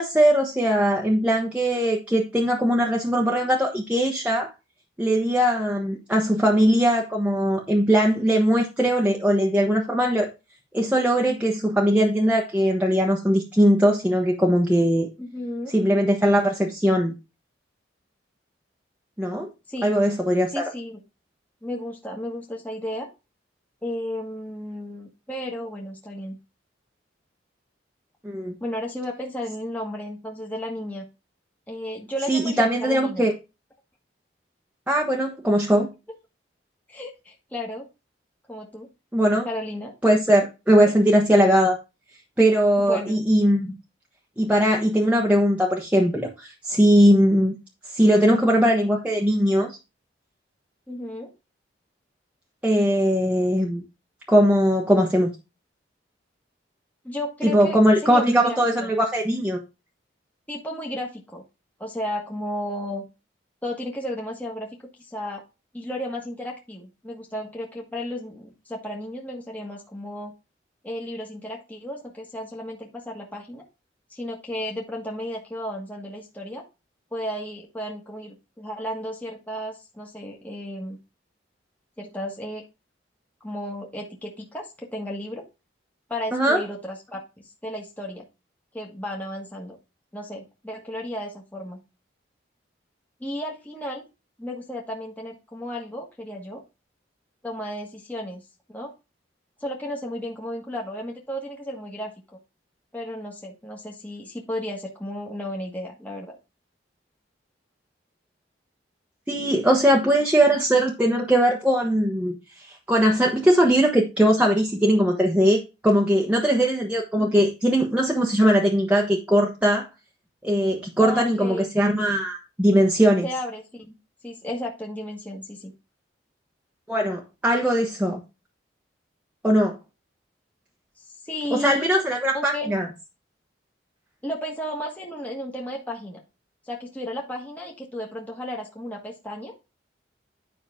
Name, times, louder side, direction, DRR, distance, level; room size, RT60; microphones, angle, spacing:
voice 1, 0.0-4.5 5.0-10.3 10.7-15.1 15.7-17.1 19.2-19.5 19.8-20.7 28.2-28.5 32.3-33.3 34.9-35.9 39.1-39.5 40.0-41.8 42.4-43.7 44.4-47.5 47.9-49.7 52.6-53.8 54.3-55.3 57.4-59.6 86.3-86.6 109.3-119.9 120.4-123.3 126.9-128.2 129.4-129.7 131.5-132.9, equal, 10° right, -1 dB, 1.1 m, -20 dB
voice 2, 15.2-15.7 19.7-20.0 20.5-21.0 21.6-23.1 23.8-26.4 28.6-31.0 31.7-33.3 36.9-37.9 38.5-38.9 39.4-39.9 40.8-40.9 42.8-43.2 50.9-51.3 57.0-58.9 60.5-61.4 61.8-63.0 63.6-64.7 65.1-65.4 65.7-70.3 70.8-73.6 74.1-76.6 77.1-81.0 82.0-82.7 83.4-85.4 86.1-88.3 88.7-89.8 90.1-91.8 93.2-94.0 94.4-96.6 97.4-98.4 98.7-98.9 99.6-102.1 102.9-106.3 117.2-117.4 121.0-121.7 123.2-123.9 124.2-125.7 131.0-131.9 132.3-132.7 134.2-136.2 136.6-139.5, left 1 dB, 10° left, -1 dB, 1.5 m, -33 dB
10.0 x 5.8 x 3.6 m, 0.27 s
head